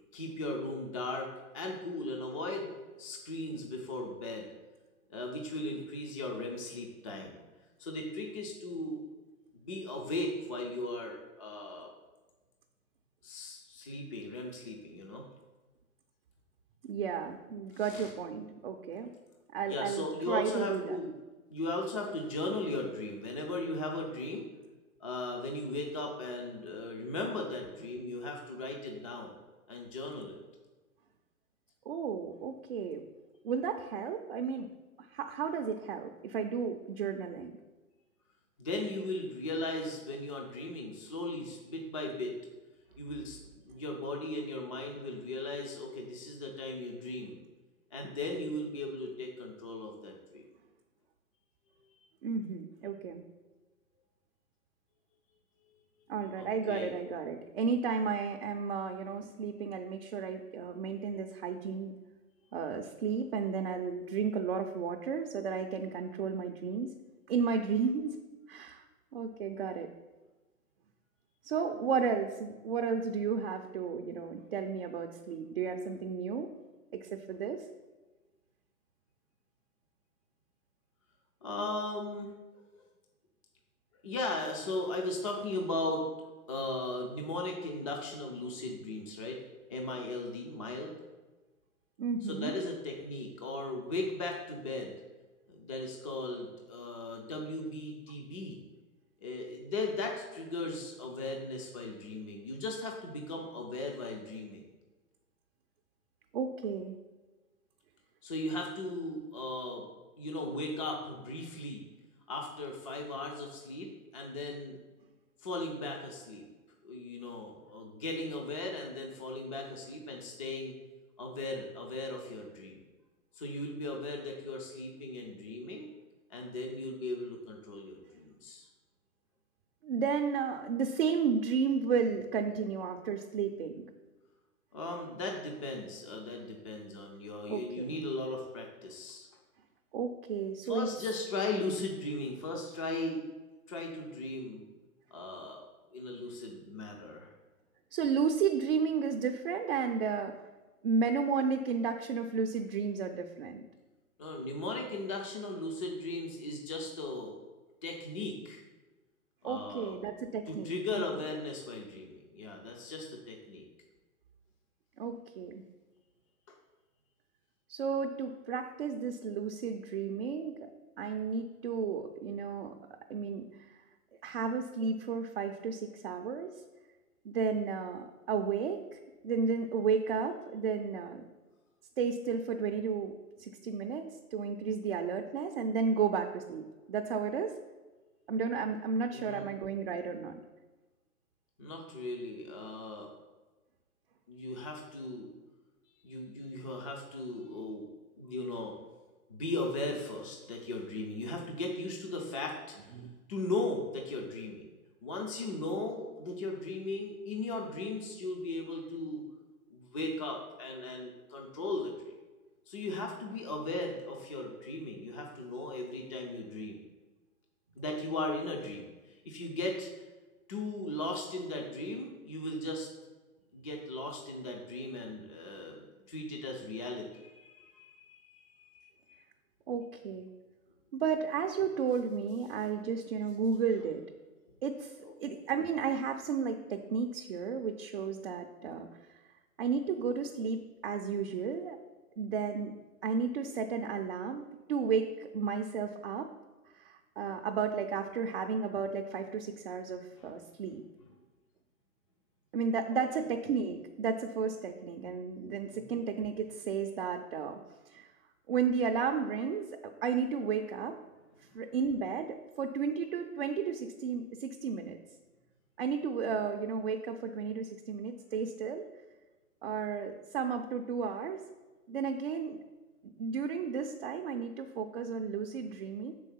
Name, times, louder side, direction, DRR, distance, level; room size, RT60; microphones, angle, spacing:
voice 1, 0.1-1.3 1.5-2.7 3.0-4.5 5.1-7.3 7.8-9.0 9.6-11.9 13.2-15.2 17.7-18.1 19.7-21.1 21.5-24.5 25.0-29.3 29.7-30.4 38.6-42.4 43.0-43.4 43.6-47.4 47.9-50.5 56.4-56.9 81.4-82.3 84.0-86.1 86.5-89.4 89.7-90.9 92.2-94.9 95.5-98.6 99.2-104.6 108.2-109.9 110.2-111.8 112.3-114.8 115.4-116.4 116.8-120.7 121.2-122.8 123.3-125.9 126.3-128.7 134.7-139.3 140.6-143.2 143.7-144.6 145.1-145.7 145.9-147.3 154.2-157.3 157.8-158.6 159.4-160.0 160.5-163.6 189.1-189.5 191.6-193.1 194.3-195.3 196.0-197.9 198.2-198.8 199.3-202.9 203.3-204.7 205.0-209.2 209.7-212.1 212.7-216.8 217.8-218.9 219.3-220.0 220.5-222.9 223.5-229.2 235.0-235.1 252.9-253.2 255.7-256.0, left 2 dB, 25° left, 1 dB, 0.5 m, -37 dB
voice 2, 16.8-19.1 19.5-21.0 31.9-33.1 33.4-34.7 35.0-37.5 52.2-53.2 56.1-62.0 62.5-66.9 67.3-68.2 68.5-68.9 69.1-69.9 71.4-76.5 76.9-77.7 92.0-92.5 106.3-107.0 129.8-133.9 137.5-137.9 139.9-140.9 147.9-150.4 150.8-153.6 159.4-161.0 165.0-165.6 167.7-170.7 171.0-172.8 173.1-173.8 174.2-176.6 177.2-181.2 182.0-183.1 183.4-187.5 188.3-190.4 203.0-203.2 229.7-230.3 230.9-234.0 234.6-235.0 235.2-238.9 239.6-241.8 242.2-242.7 243.0-246.3 246.8-250.8 252.5-257.6 257.9-258.1 258.5-261.0 261.5-265.0 265.8-268.9 269.6-271.4 271.9-272.6 273.0-276.1, right 6 dB, 45° right, 4 dB, 0.5 m, -33 dB
6.2 x 4.6 x 5.7 m, 1.2 s
hypercardioid pair, 135°, 44 cm